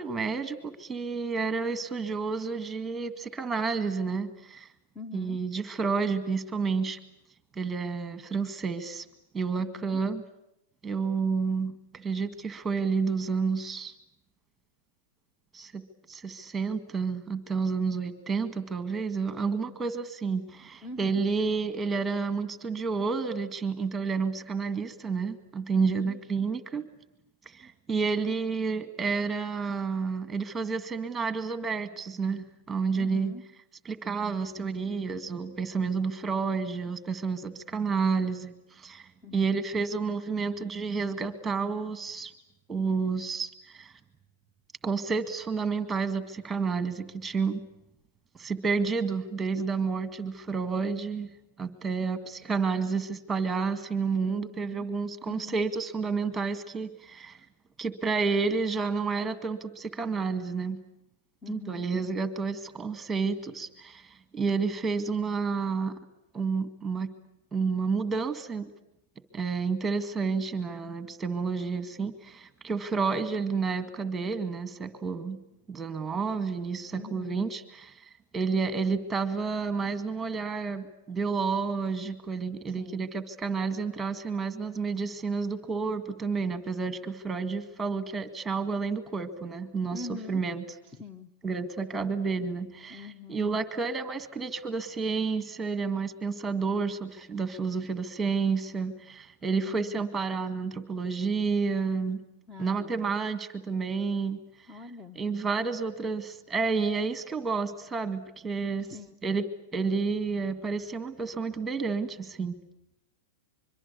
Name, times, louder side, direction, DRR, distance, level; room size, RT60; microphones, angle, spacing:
voice 1, 0.0-4.7 5.1-7.0 7.6-9.1 9.3-10.2 10.8-13.9 15.5-15.8 16.1-26.9 27.5-33.3 33.9-42.3 42.7-43.9 44.8-47.6 48.4-51.3 51.6-57.4 57.8-60.8 61.5-66.0 66.3-67.1 67.5-68.7 69.3-75.4 75.7-77.9 78.3-90.6 91.4-102.2 102.6-104.4 105.2-108.9 109.2-109.4 109.7-112.6, right 5 dB, 10° right, 11 dB, 1.9 m, -30 dB
voice 2, 4.9-5.4 9.6-10.0 19.4-19.8 20.8-21.2 25.7-26.2 32.9-33.4 39.2-39.6 54.2-54.9 55.3-55.5 61.4-61.9 76.9-77.5 82.8-83.1 89.9-90.4 90.9-91.3 92.9-93.5 99.6-99.9 102.5-103.1 104.7-105.2 108.8-109.1, left 4 dB, 5° left, 10 dB, 1.1 m, -44 dB
24.5 x 23.5 x 8.4 m, 0.85 s
supercardioid pair, 155°, 0 cm